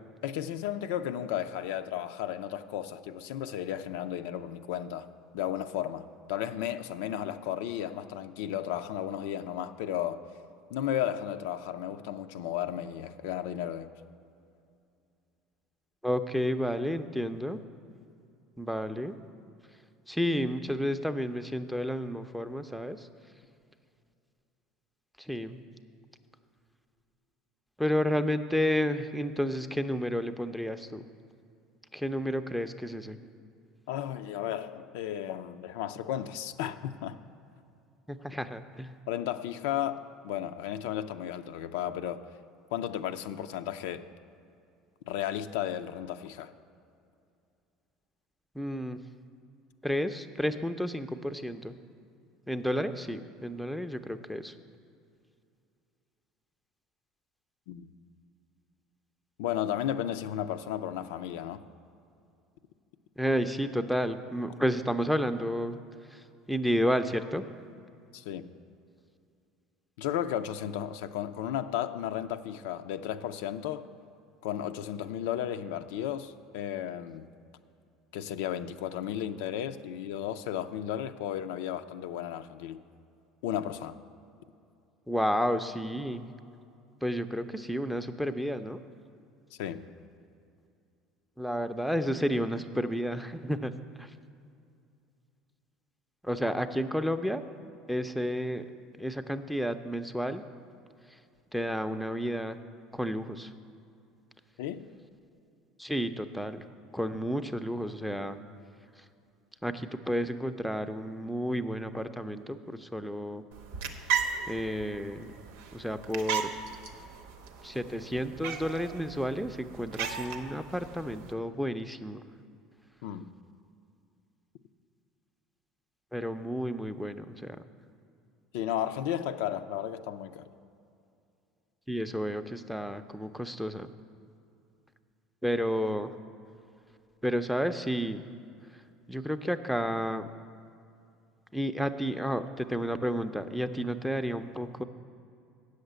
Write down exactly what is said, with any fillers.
Es que sinceramente creo que nunca dejaría de trabajar en otras cosas, tipo, siempre seguiría generando dinero por mi cuenta, de alguna forma. Tal vez me, o sea, menos a las corridas, más tranquilo, trabajando algunos días nomás, pero no me veo dejando de trabajar, me gusta mucho moverme y ganar dinero, digamos. Ok, vale, entiendo. Vale. Sí, muchas veces también me siento de la misma forma, ¿sabes? Sí. Pero realmente, entonces, ¿qué número le pondrías tú? ¿Qué número crees que es ese? Ay, a ver, eh, déjame hacer cuentas. Renta fija, bueno, en este momento está muy alto lo que paga, pero ¿cuánto te parece un porcentaje realista de renta fija? Mm, tres, tres punto cinco por ciento. ¿En dólares? Sí, en dólares yo creo que es. Bueno, también depende si es una persona o una familia, ¿no? Ay, sí, total. Mm, Pues estamos hablando individual, ¿cierto? Sí. Yo creo que ochocientos, o sea, con, con una, ta- una renta fija de tres por ciento, con ochocientos mil dólares invertidos, eh, que sería veinticuatro mil de interés, dividido doce, dos mil dólares, puedo vivir una vida bastante buena en Argentina. Una persona. Wow, sí. Pues yo creo que sí, una super vida, ¿no? Sí. La verdad, eso sería una super vida. O sea, aquí en Colombia, ese, esa cantidad mensual te da una vida con lujos. ¿Sí? Sí, total, con muchos lujos. O sea, aquí tú puedes encontrar un muy buen apartamento por solo, eh, o sea, por setecientos dólares mensuales encuentras un apartamento buenísimo, Mm. pero muy, muy bueno. O sea, Sí, no, Argentina está cara, la verdad que está muy cara. y eso veo que está como costosa. Pero, pero, ¿sabes? Sí, yo creo que acá, y a ti, ah, te tengo una pregunta, ¿y a ti no te daría un poco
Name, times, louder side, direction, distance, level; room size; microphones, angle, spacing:
voice 1, 0.2-5.1 5.3-10.2 10.7-13.9 33.9-37.2 39.1-42.2 42.7-44.1 45.1-46.5 57.7-57.9 59.4-61.6 68.1-68.5 70.0-73.9 74.4-77.3 78.1-82.8 83.4-84.0 89.6-89.9 104.6-104.9 123.0-123.3 128.5-130.4, left 11 dB, 85° left, 0.4 m, -34 dB
voice 2, 16.0-17.6 18.6-19.1 20.1-23.1 25.2-25.6 27.8-31.0 31.9-33.2 38.1-38.9 48.5-49.0 49.8-51.8 52.5-54.5 63.2-65.8 66.1-67.4 85.1-86.3 87.0-88.8 91.4-93.7 94.0-94.1 96.2-97.4 97.9-98.6 99.0-100.4 101.5-102.6 102.9-103.5 105.8-106.6 106.9-108.4 109.6-113.4 114.5-115.3 115.7-116.5 117.6-122.2 126.1-127.6 131.9-133.9 135.4-136.1 137.2-138.2 139.1-140.3 141.5-144.8, equal, ahead, 0.5 m, -31 dB
sound 1, 113.5-121.3, right 6 dB, 85° right, 0.7 m, -36 dB
8.0 x 6.5 x 8.0 m
supercardioid pair, 110°, 0 cm